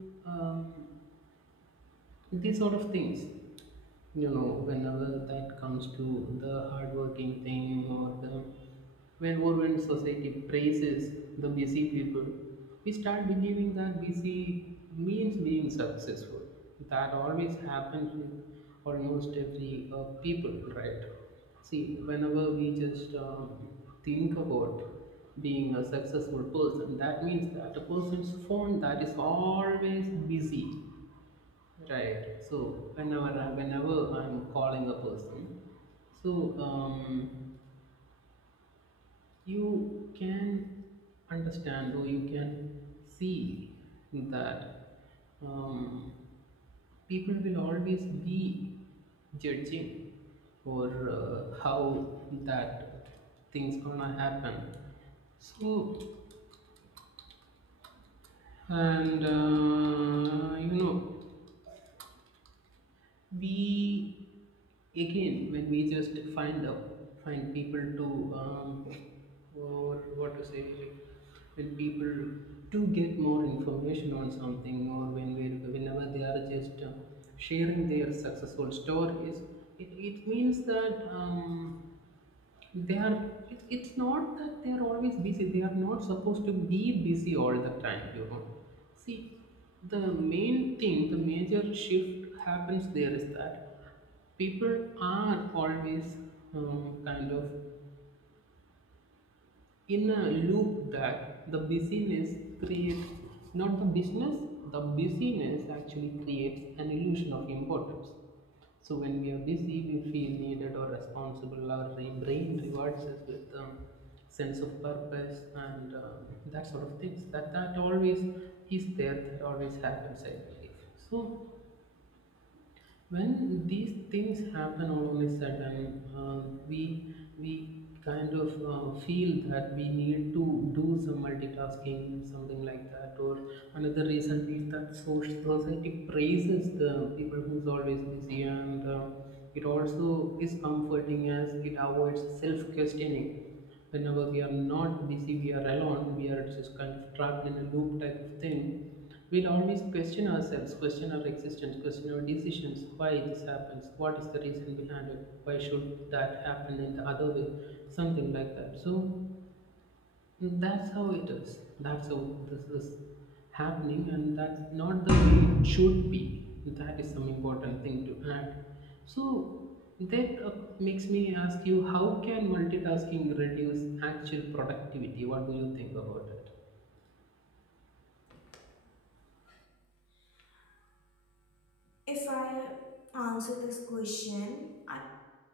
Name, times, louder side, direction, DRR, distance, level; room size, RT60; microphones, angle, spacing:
voice 1, 0.2-0.9 2.3-3.2 4.1-8.5 9.2-11.1 11.4-12.4 12.8-14.6 14.9-16.4 16.8-18.3 18.8-21.0 21.7-23.7 24.0-24.9 25.4-30.8 31.8-32.2 32.5-35.5 36.2-37.3 39.5-39.9 40.2-40.7 41.3-42.6 43.2-43.6 44.1-44.6 45.4-46.0 47.1-48.6 49.3-49.9 50.6-53.0 53.5-54.6 55.4-56.0 58.6-61.0 61.7-61.8 63.3-64.0 64.9-66.8 67.2-69.0 69.5-70.9 71.6-72.3 72.7-77.0 77.4-79.4 79.8-81.7 82.6-88.4 89.1-89.2 89.8-92.1 92.3-93.5 93.8-93.9 94.4-96.1 96.5-97.5 99.9-101.2 101.5-108.0 108.9-113.8 114.4-118.2 118.7-120.7 121.1-121.3 123.1-126.9 127.4-127.7 128.0-139.1 139.5-143.3 143.9-148.1 148.4-148.7 149.3-155.2 155.5-157.5 158.0-159.1 160.4-162.9 163.5-166.4 166.6-168.5 169.1-169.5 170.0-176.4, right 2 dB, 65° right, 6 dB, 0.6 m, -32 dB
sound 1, 165.1-167.5, left 1 dB, 25° left, 1.4 m, -26 dB
voice 2, 182.1-182.7 183.1-185.0, left 2 dB, 85° left, 2 dB, 1.1 m, -36 dB
7.7 x 3.0 x 4.4 m, 1.4 s
head